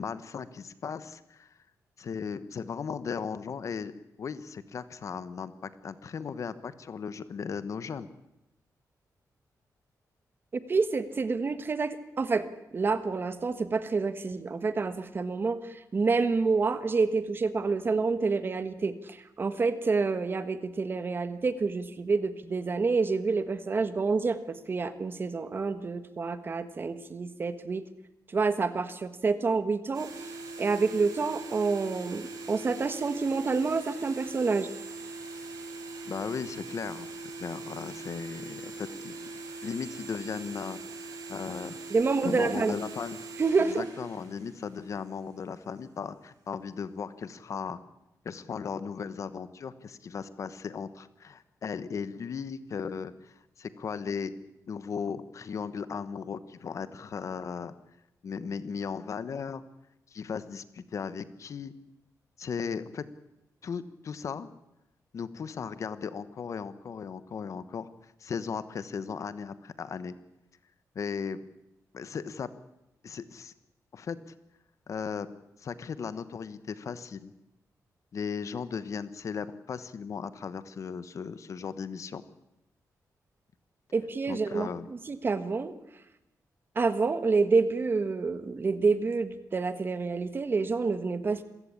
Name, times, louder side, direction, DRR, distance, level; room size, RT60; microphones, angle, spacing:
voice 1, 0.0-1.5 2.0-3.9 4.2-8.1 36.1-37.1 37.4-41.8 42.2-43.2 43.7-47.8 48.2-54.3 54.7-57.7 58.2-59.6 60.1-61.7 62.4-63.1 63.6-64.5 65.1-70.1 70.9-71.4 71.9-72.5 73.0-73.5 73.9-74.3 74.9-75.3 75.6-77.3 78.1-82.2 84.3-84.9, left 6 dB, 55° left, 14 dB, 1.2 m, -37 dB
voice 2, 10.7-12.4 12.7-27.8 28.3-30.1 30.6-34.7 41.9-42.8 43.4-43.9 83.9-85.7 86.7-91.4, right 4 dB, 35° right, 12 dB, 1.5 m, -28 dB
sound 1, 29.9-45.2, right 3 dB, 85° right, 7.0 m, -42 dB
26.5 x 16.0 x 8.7 m, 0.90 s
wide cardioid pair, 165°, 6 cm